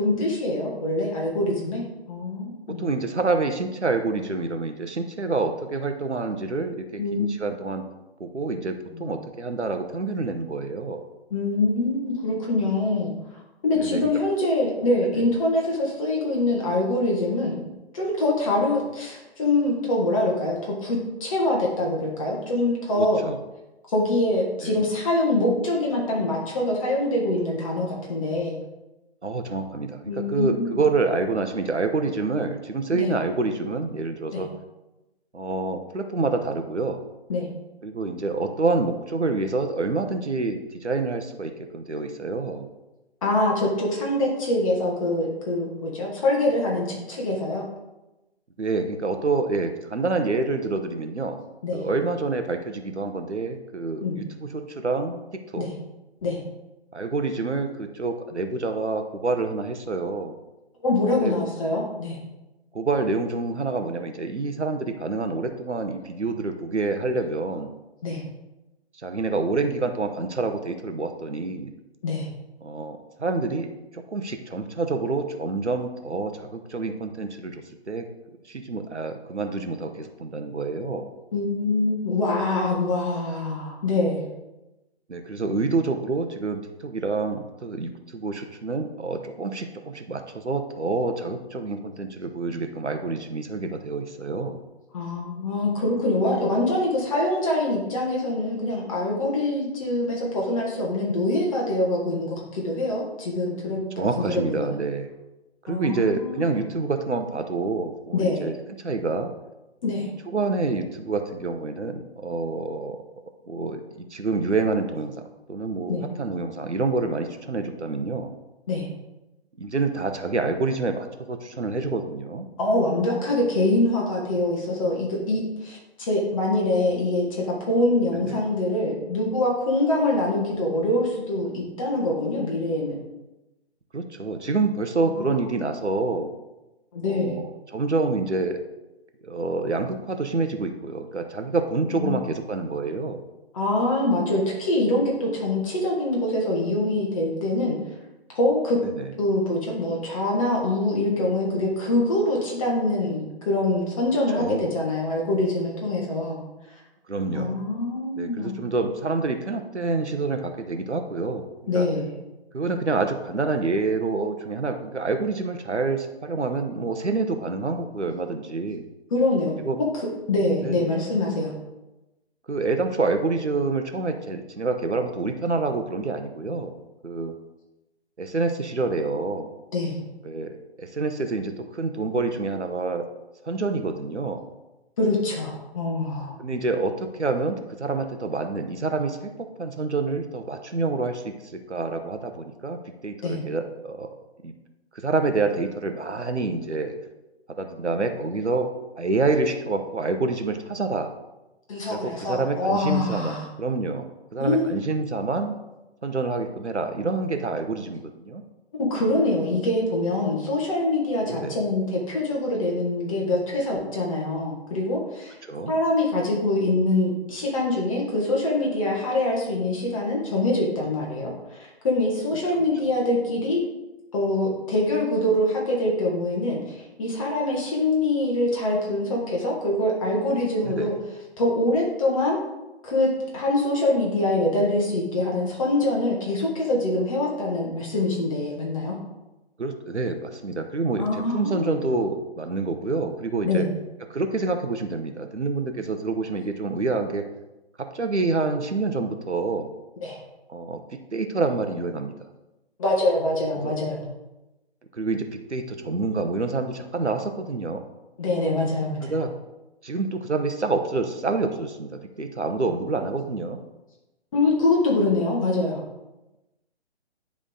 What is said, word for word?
뭔 뜻이에요? 원래 알고리즘이? 어. 보통 인제 사람의 신체 알고리즘 이러면 이제 신체가 어떻게 활동하는지를 이렇게 긴 음. 시간 동안 보고 이제 '보통 어떻게 한다.'라고 평균을 내는 거예요. 음 그렇군요. 근데 네네. 지금 그러니까 현재 네 네네. 인터넷에서 쓰이고 있는 알고리즘은 좀 더 다르 좀 더 뭐라 그럴까요? 더 구체화됐다고 그럴까요? 좀 더 그렇죠. 거기에 지금 네. 사용 목적에만 딱 맞춰서 사용되고 있는 단어 같은데 어 정확합니다. 그러니까 그 음. 그거를 알고 나시면 이제 알고리즘을 지금 쓰이는 네. 알고리즘은 예를 들어서 네. 어 플랫폼마다 다르고요. 네. 그리고 인제 어떠한 목적을 위해서 얼마든지 디자인을 할 수가 있게끔 되어 있어요. 아 저쪽 상대 측에서 그 그 뭐죠? 설계를 하는 측 측에서요? 네. 그러니까 어떠 예 간단한 예를 들어 드리면요. 그 네. 얼마 전에 밝혀지기도 한 건데 그 음. 유튜브 쇼츠랑 틱톡 네. 네. 알고리즘을 그쪽 내부자가 고발을 하나 했어요. 어 뭐라고 근데 나왔어요? 네. 고발 내용 중 하나가 뭐냐면 이제 이 사람들이 가능한 오랫동안 이 비디오들을 보게 하려면 네. 자기네가 오랜 기간 동안 관찰하고 데이터를 모았더니 네. 어 사람들이 쪼끔씩 점차적으로 점점 더 자극적인 콘텐츠를 줬을 때 그 쉬지 못 아 그만두지 못하고 계속 본다는 거예요. 음. 와. 와. 네. 네. 그래서 의도적으로 지금 틱톡이랑 또 유튜브 쇼츠는 어 쪼끔씩 쪼끔씩 맞춰서 더 자극적인 콘텐츠를 보여주게끔 알고리즘이 설계가 되어 있어요. 아 그렇군요. 와 완전히 그 사용자인 입장에서는 그냥 알고리즘에서 벗어날 수 없는 노예가 되어 가고 있는 것 같기도 해요. 지금 들어 듣고 정확하십니다. 들어보면은. 네. 그리고 인제 그냥 아. 유튜브 같은 것만 봐도 뭐 네. 이제 큰 차이가 네. 초반에 유튜브 같은 경우에는 어 뭐 이 지금 유행하는 동영상 또는 뭐 네. 핫한 동영상 이런 거를 많이 추천해 줬다면요. 네. 인제는 다 자기 알고리즘에 맞춰서 추천을 해 주거든요. 어 완벽하게 개인화가 되어 있어서 이거 이 제 만일에 이게 제가 본 네네. 영상들을 누구와 공감을 나누기도 어려울 수도 있다는 거군요, 미래에는. 그렇죠. 지금 벌써 그런 일이 아. 나서 네. 어 점점 인제 어 양극화도 심해지고 있고요. 그러니까 자기가 본 쪽으로만 음. 계속 가는 거예요. 아 맞아요. 특히 이런 게 또 정치적인 곳에서 이용이 될 때는 더 극 네네. 그 뭐죠? 뭐 좌나 우일 경우에 그게 극으로 치닫는 그런 선전을 하게 그쵸. 되잖아요, 알고리즘을 통해서. 그럼요. 네. 그래서 아. 좀 더 사람들이 편협된 시선을 갖게 되기도 하고요. 그러니까 네. 그거는 그냥 아주 간단한 예로 중에 하나 그러니까 알고리즘을 잘 스 활용하면 뭐 세뇌도 가능한 거고요, 얼마든지. 그러네요. 그리고 뭐 그 네. 네 네네. 말씀하세요. 그 애당초 알고리즘을 처음에 제 지네가 개발한 것도 우리 편하라고 그런 게 아니고요. 그 에스엔에스 시절에요. 네. 왜 에스엔에스에서 인제 또 큰 돈벌이 중에 하나가 선전이거든요. 그렇죠. 어. 근데 이제 어떻게 하면 그 사람한테 더 맞는 '이 사람이 살 법한 선전을 더 맞춤형으로 할 수 있을까.'라고 하다 보니까 빅데이터를 네. 대다 어 이 그 사람에 대한 데이터를 많이 인제 받아든 다음에 거기서 에이아이를 시켜 갖고 "알고리즘을 찾아라." 그래 분석을 갖고 "그 해서 사람의 관심사만" 와. 그럼요. "그 사람의 관심사만 선전을 하게끔 해라." 이런 게 다 알고리즘이거든요. 어 그러네요. 이게 보면 소셜 미디어 네네. 자체는 대표적으로 되는 게 몇 회사 없잖아요. 그리고 그쵸. 사람이 가지고 있는 시간 중에 그 소셜 미디어에 할애할 수 있는 시간은 정해져 있단 말이에요. 그럼 이 소셜 그쵸, 그쵸. 미디어들끼리 어 대결 구도를 하게 될 경우에는 이 사람의 심리를 잘 분석해서 그걸 알고리즘으로 네네. 더 오랫동안 그 한 소셜 미디어에 매달릴 수 있게 하는 선전을 계속해서 지금 해 왔다는 말씀이신데 맞나요? 그렇 네 맞습니다. 그리고 뭐 제품 아. 선전도 맞는 거고요. 그리고 인제 네. 그러니까 그렇게 생각해 보시면 됩니다. 듣는 분들께서 들어보시면 이게 좀 의아한 게 갑자기 한 십 년 전부터 네. 어 빅데이터란 말이 유행합니다. 맞아요, 맞아요, 그래서 맞아요. 그리고 이제 빅데이터 전문가 뭐 이런 사람들이 잠깐 나왔었거든요. 네네. 맞아요, 맞아요. 그러다가 지금 또 그 사람들이 싹 없어졌 싸그리 없어졌습니다. 빅데이터 아무도 언급을 안 하거든요. 음 그것도 그러네요. 맞아요.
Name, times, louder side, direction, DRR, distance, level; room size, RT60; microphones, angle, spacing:
voice 1, 0.0-2.9 7.0-7.3 8.9-9.1 11.3-13.1 13.6-17.7 17.9-23.2 23.9-28.6 30.1-30.8 32.9-33.1 34.3-34.4 37.3-37.5 43.2-47.6 51.6-51.8 54.0-54.2 55.6-55.7 56.2-56.4 60.8-62.2 68.0-68.2 72.0-72.3 81.3-84.2 94.9-104.8 105.7-106.5 108.1-108.5 109.8-110.1 115.9-116.1 118.7-118.9 122.6-133.0 135.0-135.6 136.9-137.4 141.9-142.2 143.5-147.8 148.3-148.8 149.2-156.4 157.3-158.5 161.7-162.1 169.1-169.5 170.3-171.5 179.7-180.0 185.0-186.4 193.2-193.5 201.7-203.4 204.4-204.8 208.7-215.4 215.7-223.6 224.1-230.9 231.4-232.4 232.8-238.9 241.0-241.9 243.4-243.7 250.0-250.2 252.8-254.0 258.2-259.2 264.3-265.8, left 2 dB, 30° left, -2 dB, 1.5 m, -24 dB
voice 2, 2.7-7.8 8.2-11.0 13.8-14.1 15.1-15.3 23.0-23.4 24.6-24.8 29.2-34.5 35.3-37.0 37.8-42.7 48.6-51.4 51.7-55.7 56.9-60.3 61.2-61.3 62.7-67.7 69.0-71.7 72.6-73.7 73.9-77.6 77.9-78.1 78.5-81.1 85.1-94.6 103.8-105.1 105.6-109.3 110.3-113.0 113.5-115.1 115.5-118.3 119.6-122.5 128.1-128.4 133.9-136.3 137.1-138.6 139.2-143.2 148.8-149.1 154.3-154.8 157.1-157.6 158.1-161.4 161.7-161.9 162.5-168.8 169.6-169.8 170.6-170.9 172.5-176.8 177.0-177.3 178.2-179.5 180.2-183.0 183.4-184.4 186.4-194.2 194.4-194.5 195.0-197.0 197.6-198.7 199.0-201.1 201.9-204.1 204.3-205.6 206.0-208.4 211.3-211.6 215.4-215.7 222.5-222.6 230.6-230.9 239.6-243.7 244.1-247.2 247.8-249.7 250.5-252.1 253.6-253.8 254.9-257.8 259.0-259.3 259.8-263.6, right 3 dB, 80° right, 6 dB, 0.9 m, -27 dB
10.0 x 3.6 x 3.8 m, 1.0 s
figure-of-eight pair, 140°, 34 cm